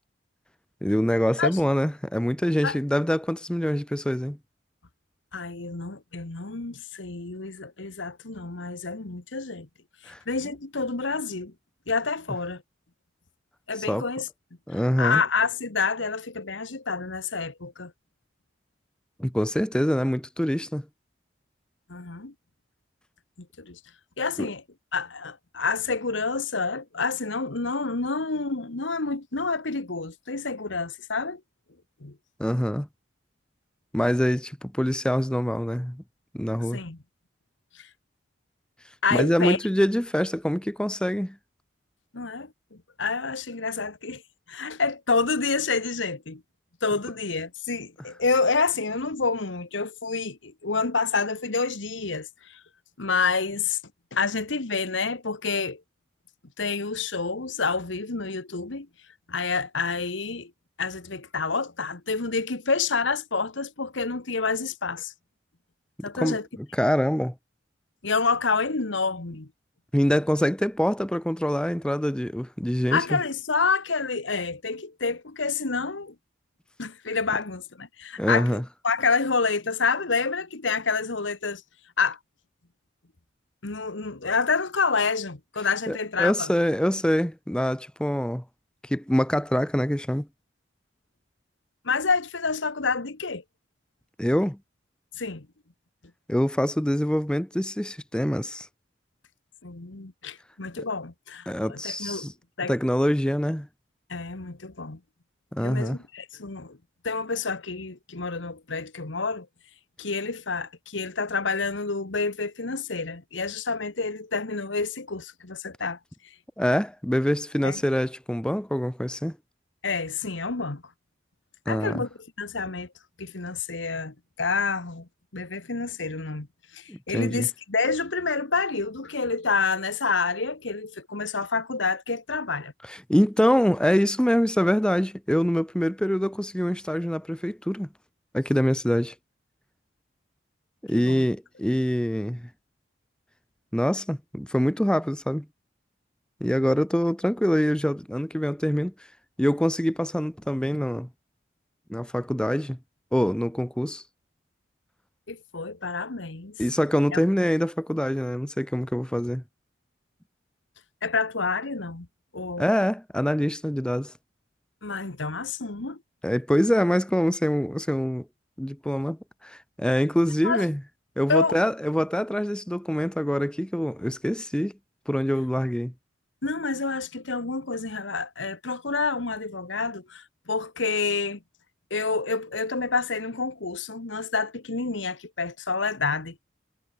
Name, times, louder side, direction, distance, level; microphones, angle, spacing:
voice 1, 0.8-4.4 10.1-10.2 13.9-14.0 14.7-15.2 19.2-20.9 24.4-24.5 32.4-32.9 33.9-36.0 36.3-36.8 39.1-41.4 66.0-67.3 69.9-73.2 78.2-78.6 85.9-88.4 88.8-90.3 94.2-94.6 96.3-98.7 100.8-100.9 101.5-102.3 102.7-103.7 105.5-106.0 116.6-119.4 121.7-122.0 126.9-127.5 132.8-137.9 138.3-139.1 140.8-142.5 143.7-145.5 146.4-148.9 149.4-151.1 151.9-152.8 153.1-154.0 156.6-159.4 162.6-164.1 166.2-168.3 168.6-170.8 171.2-174.7 175.1-175.9, equal, 5° left, 0.8 m, -25 dB
voice 2, 5.3-9.7 10.0-11.5 11.9-12.6 13.7-14.3 15.0-17.9 21.9-22.3 23.6-23.8 24.2-24.6 24.9-31.4 32.0-32.1 36.7-37.0 37.7-37.9 39.0-39.6 42.1-42.5 43.0-44.2 44.5-46.4 46.8-52.6 53.0-53.8 54.1-55.8 56.6-58.9 59.3-60.5 60.8-65.1 66.0-66.5 68.0-69.5 72.9-76.1 76.8-81.6 82.0-82.2 83.6-86.5 91.8-93.4 95.2-95.5 99.6-102.3 102.6-102.7 104.1-105.0 105.6-106.8 107.0-109.5 110.0-116.0 117.6-117.8 119.8-120.8 121.7-122.1 122.4-122.9 123.2-126.5 126.7-132.7 140.9-141.3 155.3-156.6 157.1-157.2 161.0-162.1 162.3-162.6 164.8-166.0 170.4-170.6 171.3-171.6 176.4-181.4 181.9-186.4, left 4 dB, 85° left, 1.5 m, -28 dB
head